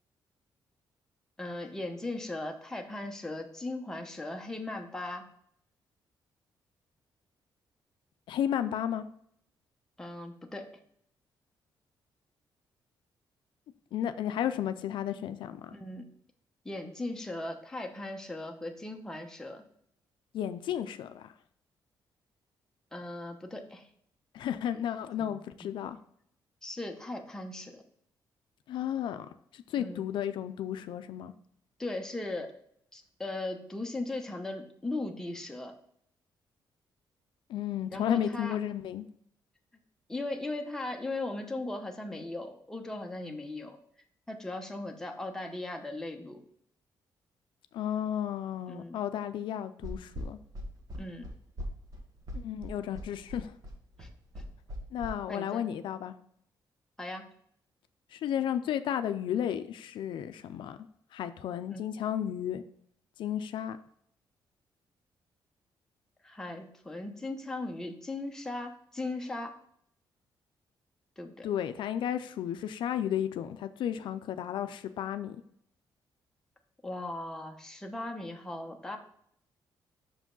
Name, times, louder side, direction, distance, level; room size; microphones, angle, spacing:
voice 1, 1.4-5.2 10.0-10.7 15.7-16.1 16.6-19.6 22.9-23.9 25.2-25.4 26.6-27.8 29.8-30.0 31.8-32.5 32.9-35.7 37.9-38.6 40.1-43.8 44.3-46.4 48.7-49.0 51.0-51.3 54.0-54.1 55.3-55.7 57.0-57.2 61.7-61.8 66.2-69.5 71.2-71.5 76.8-79.0, left 2 dB, 5° left, 0.9 m, -38 dB
voice 2, 8.3-9.0 13.9-15.8 20.3-21.3 24.3-26.0 28.7-31.3 37.5-39.0 47.7-50.4 52.3-53.5 54.9-56.1 58.1-60.8 61.1-62.6 63.2-63.8 71.4-75.4, left 10 dB, 80° left, 0.4 m, -33 dB
sound 1, 49.8-55.1, equal, 50° right, 1.5 m, -40 dB
6.1 x 5.0 x 3.8 m
cardioid pair, 145°, 8 cm